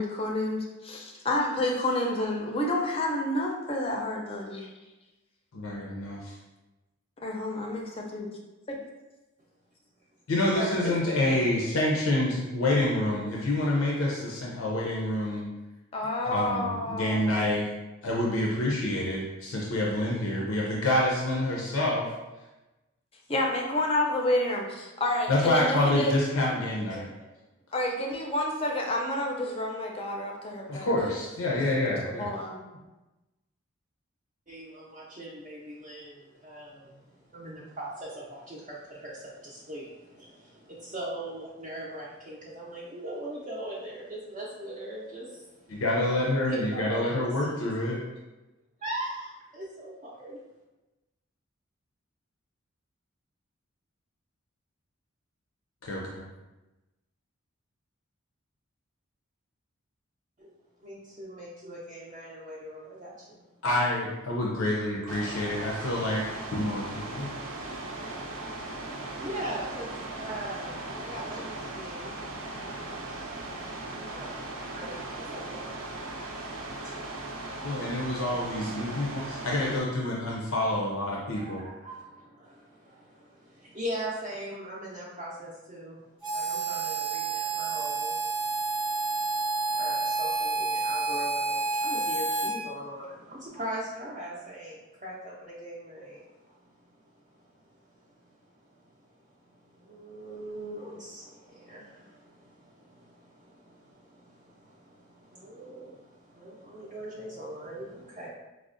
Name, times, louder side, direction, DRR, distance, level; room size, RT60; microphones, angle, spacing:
voice 1, 0.0-4.7 7.2-8.3 8.7-8.8 15.9-17.5 23.3-26.1 27.7-30.9 31.7-32.6, left 1 dB, 30° left, 0 dB, 0.4 m, -29 dB
voice 2, 5.5-6.4 10.3-15.5 16.2-17.7 18.0-22.1 25.3-27.1 30.7-32.3 45.7-48.0 55.8-56.2 63.6-66.3 66.5-67.3 77.6-81.7, left 1 dB, 90° left, -3 dB, 0.5 m, -27 dB
voice 3, 10.5-11.7 26.9-27.1 34.5-45.8 46.4-47.5 48.8-50.4 60.4-60.5 60.8-63.4 69.2-72.2 73.9-77.2 81.3-86.0 86.3-108.3, right 1 dB, 35° right, -7 dB, 0.4 m, -41 dB
sound 1, 65.1-79.8, right 2 dB, 90° right, 0.6 m, -38 dB
Harmonica, 86.2-92.6, right 3 dB, 5° right, 0.8 m, -29 dB
4.7 x 2.0 x 2.5 m, 1.1 s
head